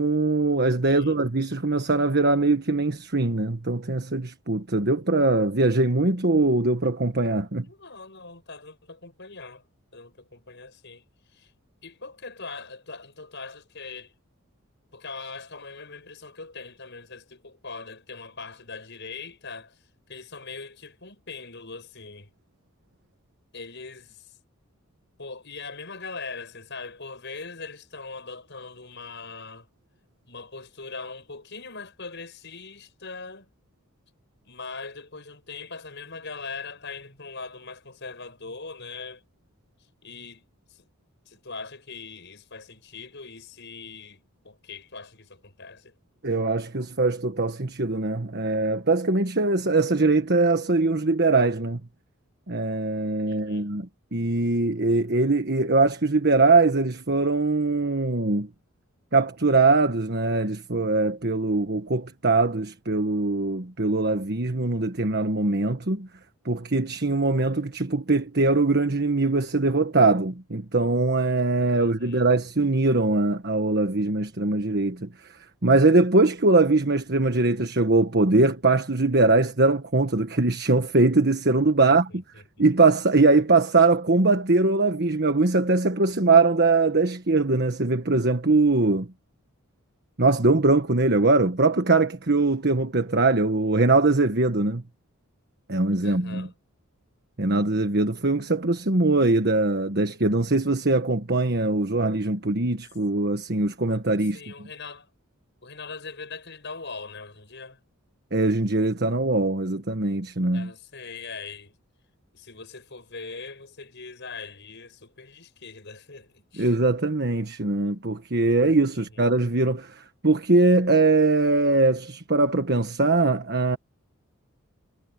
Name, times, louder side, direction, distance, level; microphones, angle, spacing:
voice 1, 0.0-7.7 46.2-51.8 52.5-58.5 59.1-66.1 66.4-75.1 75.6-82.2 82.6-89.1 90.2-94.8 95.7-96.5 97.4-104.4 108.3-110.7 116.6-123.8, right 3 dB, 50° right, 1.4 m, -22 dB
voice 2, 0.8-1.2 7.6-9.6 9.9-11.0 11.3-11.5 11.8-14.1 14.9-19.8 20.1-22.3 23.5-24.3 25.2-29.7 30.3-33.5 34.5-39.2 40.0-40.4 40.7-40.9 41.3-45.9 53.3-53.7 71.8-72.3 81.8-82.6 96.0-96.5 104.2-105.1 105.6-107.8 110.5-111.7 112.3-116.8 118.9-119.3, left 4 dB, 55° left, 7.1 m, -41 dB
head